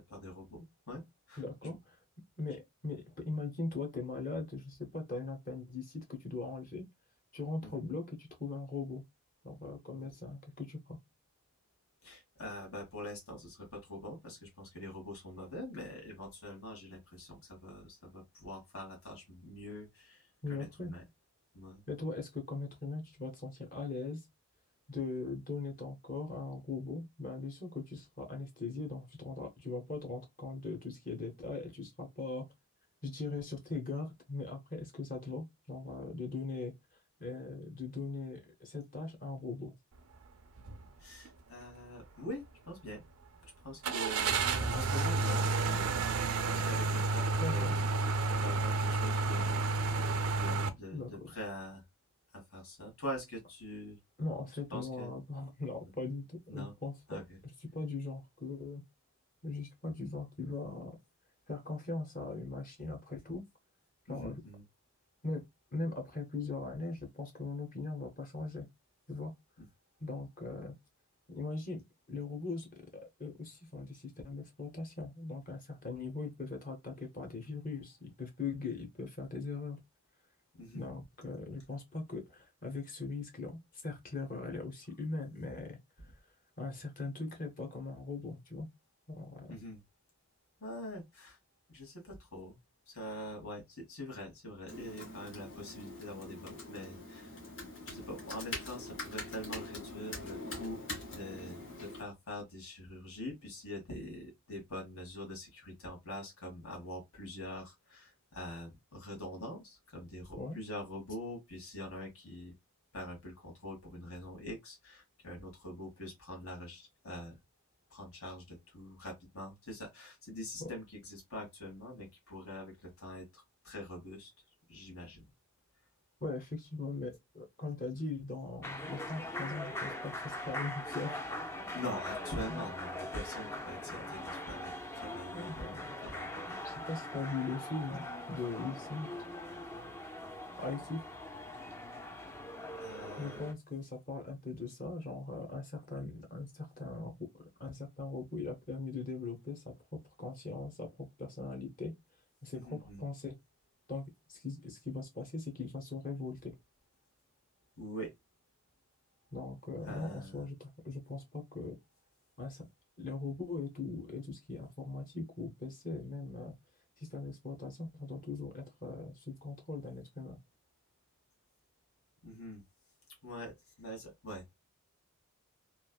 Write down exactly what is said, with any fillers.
Faire des robots, ouais. D'accord. Mais, mais imagine, toi, tu es malade, je sais pas, tu as une appendicite que tu dois enlever. Tu rentres au Mhm. bloc et tu trouves un robot. Alors, euh, comme médecin, qu'est-ce que tu feras? Euh, ben, pour l'instant, ce serait pas trop bon parce que je pense que les robots sont mauvais, mais éventuellement, j'ai l'impression que ça va, ça va pouvoir faire la tâche mieux qu'un Mais être après, humain. Ouais. mais toi, est-ce que comme être humain, tu vas te sentir à l'aise de donner ton corps à un robot? Ben, bien sûr que tu seras anesthésié, donc tu te rendras, tu vas pas te rendre compte de tout ce qui est détail et tu seras pas, je dirais, sur tes gardes. Mais après, est-ce que ça te va, genre, euh, de donner, euh, de donner cette tâche à un robot? Euh, oui, je pense bien. Je pense que je pense que oui, ouais. Je pense qu'avec le temps, ça va, D'accord, ça va avoir quelque chose de, de, de, de d'accord. prêt à, à faire ça. Toi, est-ce que tu, Non, en tu fait, penses que... moi, non, pas du tout. Je Non? pense pas. Ok. Je suis pas du genre que, je suis pas du genre qui va faire confiance à une machine après tout. Genre, Mhm, mhm, même, même après plusieurs années, je pense que mon opinion va pas changer. Tu vois? Donc, euh, imagine, les robots, euh, eux aussi font des systèmes d'exploitation. Donc, à un certain niveau, ils peuvent être attaqués par des virus, ils peuvent bugger, ils peuvent faire des erreurs. mhm, Donc, euh, je pense pas que avec ce risque-là, certes, l'erreur, elle est aussi humaine, mais à un certain degré, pas comme un robot, tu vois. Alors, euh, mhm. Ouais, je sais pas trop. Ça, ouais, c'est c'est vrai, c'est vrai. Il y a quand même la possibilité d'avoir des bugs, mais je sais pas. En même temps, ça pourrait tellement réduire le coût de, de faire faire des chirurgies. Puis s'il y a des, des bonnes mesures de sécurité en place, comme avoir plusieurs euh, redondances, comme des ro- ouais, plusieurs robots, puis s'il y en a un qui perd un peu le contrôle pour une raison X, qu'un autre robot puisse prendre la, rech- euh, prendre charge de tout rapidement. C'est ça. C'est des ouais. systèmes qui n'existent pas actuellement, mais qui pourraient avec le temps être très robustes, j'imagine. Ouais, effectivement, mais euh, comme tu as dit, dans le temps présent, je pense pas que ce sera nécessaire. Non, actuellement, non. Il n'y a personne qui va accepter de travailler, travailler Ouais, ben, euh, comme robot. je sais pas si tu as vu le film de Will Smith, I T. Je Euh, pense que ça parle un peu de ça, genre euh, un certain, un certain, ro- un certain robot, il a permis de développer sa propre conscience, sa propre personnalité, et ses mhm, propres mhm. pensées. Donc, ce qui, ce qui va se passer, c'est qu'il va se révolter. Oui. Donc, euh, non, en Euh, soi, je, tr- je pense pas que ouais, ça- les robots et tout, et tout ce qui est informatique ou P C, même euh, système d'exploitation, ça doit toujours être euh, sous le contrôle d'un être humain. mhm. Ouais, mais ça- ouais.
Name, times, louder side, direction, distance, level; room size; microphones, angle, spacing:
voice 1, 0.1-1.0 1.3-1.8 7.6-7.8 9.9-10.1 12.0-21.0 21.5-21.8 41.0-43.0 43.4-46.0 46.5-47.9 48.3-49.7 50.3-51.8 52.3-54.0 54.7-55.1 55.8-55.9 56.5-56.7 57.1-57.4 64.1-64.6 69.6-69.7 80.5-80.9 89.5-89.8 90.6-91.4 91.7-92.6 92.9-97.4 97.9-100.8 101.1-112.5 112.9-117.4 117.9-124.3 124.7-125.2 131.7-135.5 136.0-136.6 142.8-143.4 152.5-153.0 157.8-158.1 159.8-160.4 172.2-172.6 173.2-174.4, left 1 dB, 75° left, 1.4 m, -44 dB
voice 2, 1.4-2.0 2.4-6.9 7.3-9.0 9.4-11.0 20.4-20.9 21.9-24.3 24.9-32.5 33.0-36.7 37.2-39.7 47.4-47.8 50.9-51.1 54.2-57.2 57.7-58.8 59.4-61.0 61.5-63.4 64.1-64.4 65.2-65.4 65.7-68.7 69.1-69.3 70.0-70.8 71.3-71.8 72.1-72.7 72.9-79.8 80.7-85.8 86.6-88.7 89.1-89.6 110.4-110.6 120.6-120.7 126.2-131.1 132.5-132.7 133.9-134.1 135.3-135.9 136.6-139.3 140.6-141.0 143.2-152.0 152.4-153.3 153.9-156.5 159.3-161.8 162.4-162.7 163.0-166.5 167.0-170.4, left 3 dB, 35° left, 0.7 m, -40 dB
sound 1, 40.6-40.8 41.3-41.4 43.8-50.7, right 3 dB, 80° right, 0.5 m, -31 dB
Computer keyboard, 94.7-102.0, left 2 dB, 55° left, 1.6 m, -44 dB
sound 2, 128.6-143.5, left 1 dB, 10° left, 0.3 m, -42 dB
3.1 x 2.4 x 2.2 m
head